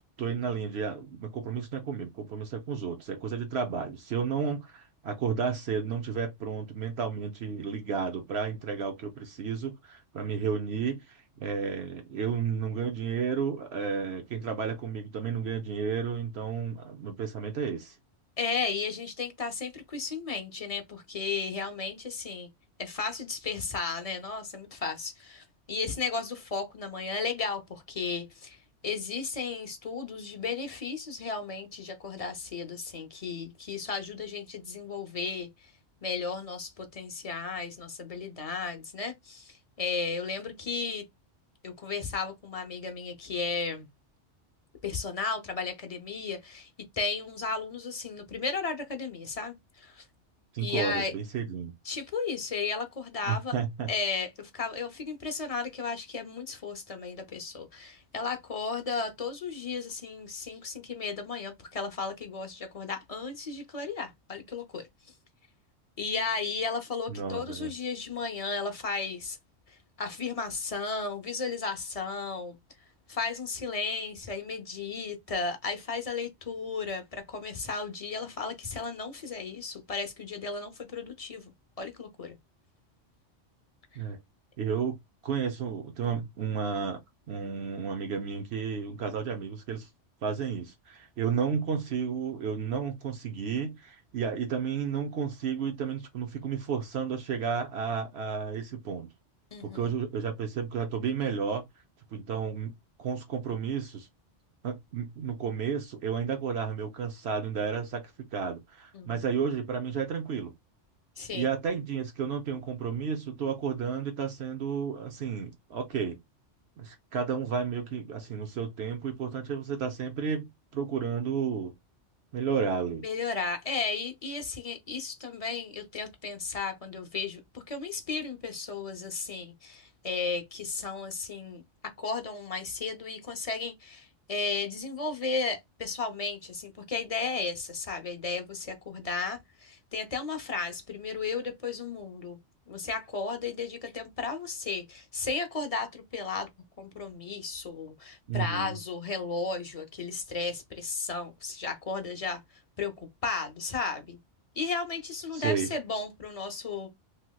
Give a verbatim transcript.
tô indo na linha de, ah, meu compromisso não é comigo, meu compromisso é com os outros, é coisa de trabalho. Se eu não acordar cedo, não estiver pronto, mentalmente ligado para entregar o que eu preciso, para me reunir, é, eu não ganho dinheiro, é, quem trabalha comigo também não ganha dinheiro, então meu pensamento é esse. É, e a gente tem que estar sempre com isso em mente, né? Porque realmente, assim, é fácil dispersar, né? Nossa, é muito fácil. E esse negócio do foco na manhã é legal, porque existem estudos de benefícios realmente de acordar cedo, assim, que, que isso ajuda a gente a desenvolver melhor nossos potenciais, nossas habilidades, né? É, eu lembro que eu conversava com uma amiga minha que é personal, trabalha em academia, e tem uns alunos, assim, no primeiro horário da academia, sabe? Cinco E horas, aí, bem cedinho. tipo isso, e aí ela acordava, é, eu ficava, eu fico impressionada que eu acho que é muito esforço também da pessoa. Ela acorda todos os dias, assim, cinco, cinco e meia da manhã, porque ela fala que gosta de acordar antes de clarear. Olha que loucura. E aí ela falou que Nossa, todos os gente. dias de manhã ela faz afirmação, visualização, faz um silêncio, aí medita, aí faz a leitura para começar o dia. Ela fala que se ela não fizer isso, parece que o dia dela não foi produtivo. Olha que loucura. É. Eu conheço, tenho uma, uma, um- uma amiga minha que, um casal de amigos que eles fazem isso. Eu não consigo, eu não consegui, e, a- e também não consigo, e também tipo, não fico me forçando a chegar a, a esse ponto. Porque hoje Uhum. eu eu já percebo que eu já estou bem melhor, tipo, então, com os compromissos. an- No começo, eu ainda acordava meio cansado, ainda era sacrificado. Mas aí Uhum. hoje, para mim, já é tranquilo. E Sim. até em dias que eu não tenho compromisso, estou acordando e está sendo assim, ok. Cada um vai meio que assim no seu tempo. O importante é você estar sempre procurando melhorar ali. Melhorar. É, e, e assim, isso também eu tento pensar quando eu vejo, porque eu me inspiro em pessoas assim, é, que são assim, acordam mais cedo e conseguem é, desenvolver pessoalmente, assim, porque a ideia é essa, sabe? A ideia é você acordar. Tem até uma frase, primeiro eu, depois o mundo. Você acorda e dedica tempo pra você, sem acordar atropelado por compromisso, Uhum. prazo, relógio, aquele estresse, pressão, você já acorda já preocupado, sabe? E realmente isso não deve Sei. ser bom pro nosso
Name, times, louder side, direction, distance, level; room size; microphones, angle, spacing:
voice 1, 0.2-11.0 11.4-17.9 50.5-51.7 53.3-53.9 67.1-67.7 84.0-84.2 84.6-85.0 85.2-87.0 87.3-89.9 90.2-99.1 99.6-101.6 102.1-102.7 103.0-104.1 104.6-110.5 111.3-116.2 116.8-121.7 122.3-123.0 148.3-148.8 155.3-155.7, right 6 dB, 65° right, 0.8 m, -32 dB
voice 2, 18.4-22.5 22.8-35.7 36.0-41.0 41.6-43.9 44.8-50.0 50.6-51.1 51.8-53.6 53.9-64.9 66.0-69.4 70.0-72.6 73.1-81.5 81.8-82.4 83.9-84.0 99.5-99.9 108.9-109.2 111.2-111.5 123.0-131.6 132.0-142.4 142.7-146.5 146.8-154.2 154.6-156.9, left 4 dB, 40° left, 0.5 m, -34 dB
3.2 x 2.7 x 2.2 m
omnidirectional pair, 1.2 m